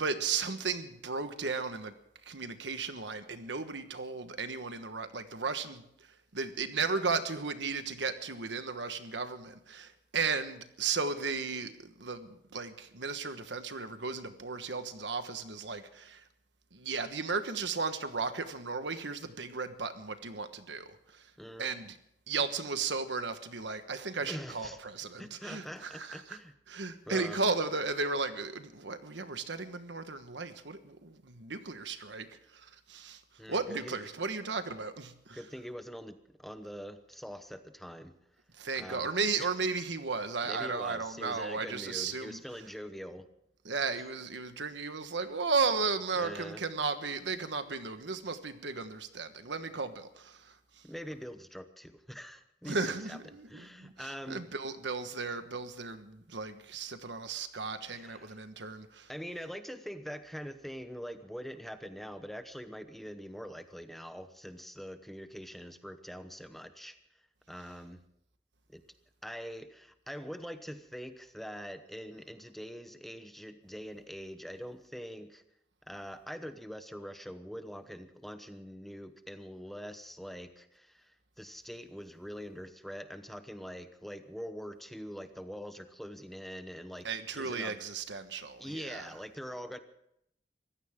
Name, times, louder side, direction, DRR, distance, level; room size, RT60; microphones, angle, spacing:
voice 1, 0.0-1.9 2.2-16.3 16.7-21.3 21.6-22.0 22.3-26.4 26.7-33.2 33.5-35.4 38.5-42.4 43.6-50.9 52.6-59.1 87.0-89.1, right 4 dB, 90° right, 9 dB, 1.3 m, -35 dB
voice 2, 21.4-21.7 24.2-24.8 25.2-26.5 27.1-27.4 33.4-34.0 35.3-38.1 38.8-39.1 39.4-39.5 40.4-43.3 46.2-46.6 50.8-53.2 53.5-54.4 57.9-58.4 59.1-67.0 67.5-68.0 68.7-68.8 69.2-75.4 75.9-87.1 87.3-87.8 88.6-89.8, equal, ahead, 9 dB, 0.9 m, -44 dB
24.0 x 15.5 x 3.7 m, 0.76 s
head